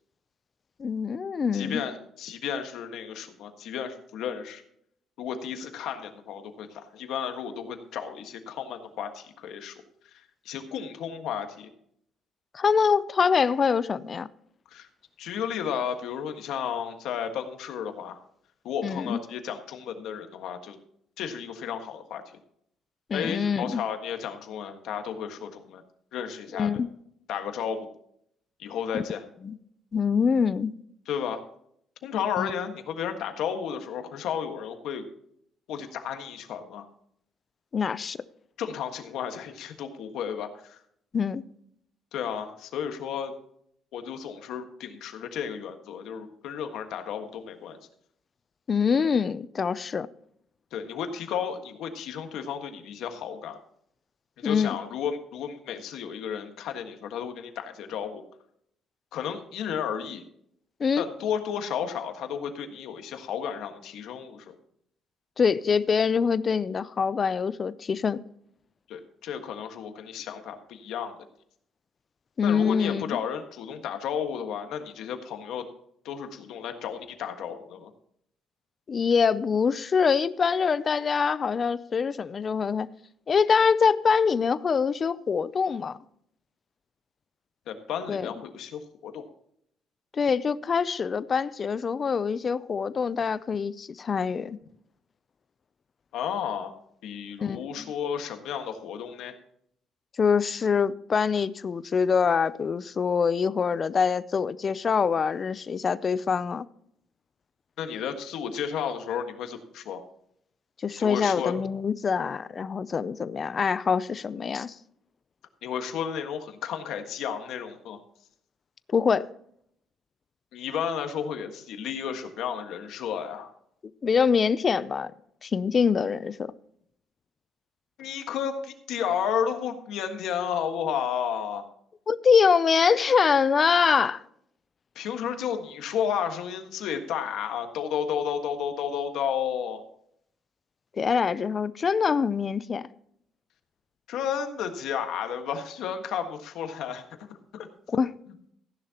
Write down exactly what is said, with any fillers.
即嗯。便即便是那个什么，即便是不认识，如果第一次看见的话，我都会打。一般来说，我都会找一些康漫的话题可以说，一些共通话题。Common topic 会有什么呀？举一个例子啊，比如说你像在办公室的话，如果碰到嗯。也讲中文的人的话，就这是一个非常好的话题。哎，好嗯。巧，你也讲中文，大家都会说中文，认识一下呗，嗯。打个招呼，以后再见，嗯。对吧？通常而言，你和别人打招呼的时候，很少有人会过去打你一拳嘛。那是。正常情况下应该都不会吧？嗯。对啊，所以说我就总是秉持着这个原则，就是跟任何人打招呼都没关系。嗯，倒是。对，你会提高，你会提升对方对你的一些好感。你就想，如果如果每次有一个人看见你的时候，他都会跟你打一些招呼，可能因人而异，但多多少少他都会对你有一些好感上的提升，不是？对，这别人就会对你的好感有所提升。对，这个可能是我跟你想法不一样的地方。那如果你也不找人主动打招呼的话，那你这些朋友都是主动来找你打招呼的吗？也不是，一般就是大家好像随着什么就会看，因为当然在班里面会有一些活动嘛。在班里面会有一些活动。对，就开始了班级的时候会有一些活动，大家可以一起参与。啊，比如说什么样的活动呢？就是班里组织的啊，比如说一会儿的大家自我介绍啊，认识一下对方啊。那你在自我介绍的时候，你会怎么说？就说一下我的名字啊，然后怎么怎么样，爱好是什么呀？你会说的那种很慷慨激昂那种吗？不会。你一般来说会给自己立一个什么样的人设呀？比较腼腆吧，平静的人设。你可一点儿都不腼腆，好不好？我挺腼腆的。平时就你说话声音最大啊，叨叨叨叨叨叨叨叨叨。别来之后真的很腼腆。真的假的？完全看不出来。滚。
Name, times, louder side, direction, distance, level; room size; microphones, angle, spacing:
voice 1, 0.8-1.8 12.5-14.3 18.8-19.2 23.1-23.8 26.5-26.9 29.4-29.6 29.9-30.7 32.4-32.5 37.7-38.2 41.1-41.4 48.7-50.1 54.4-54.8 60.8-61.0 65.4-68.2 72.4-73.2 78.9-82.9 83.3-86.0 88.1-88.3 90.1-94.6 97.4-97.9 100.2-106.6 110.8-114.7 118.9-119.3 124.0-125.1 125.4-126.5 132.1-134.2 141.0-142.9 148.0-148.1, left 6 dB, 30° left, 0.4 m, -24 dB
voice 2, 1.5-4.6 5.2-9.8 10.1-11.7 14.7-14.9 15.2-18.2 18.6-20.8 21.2-22.2 23.1-25.8 26.1-26.7 27.3-27.9 28.6-29.2 31.1-31.4 32.0-35.1 35.7-36.9 38.6-40.8 42.1-43.3 43.9-47.8 50.7-53.6 54.4-58.2 59.1-60.2 61.0-64.5 68.9-71.1 72.4-75.7 76.0-77.9 87.7-89.3 96.1-96.7 97.0-99.3 107.8-110.0 111.0-111.5 115.6-118.0 120.5-123.5 128.0-131.7 134.9-139.8 144.1-147.0 147.5-147.7, left 8 dB, 70° left, 1.5 m, -32 dB
15.0 x 10.5 x 2.9 m
cardioid pair, 175°, 0 cm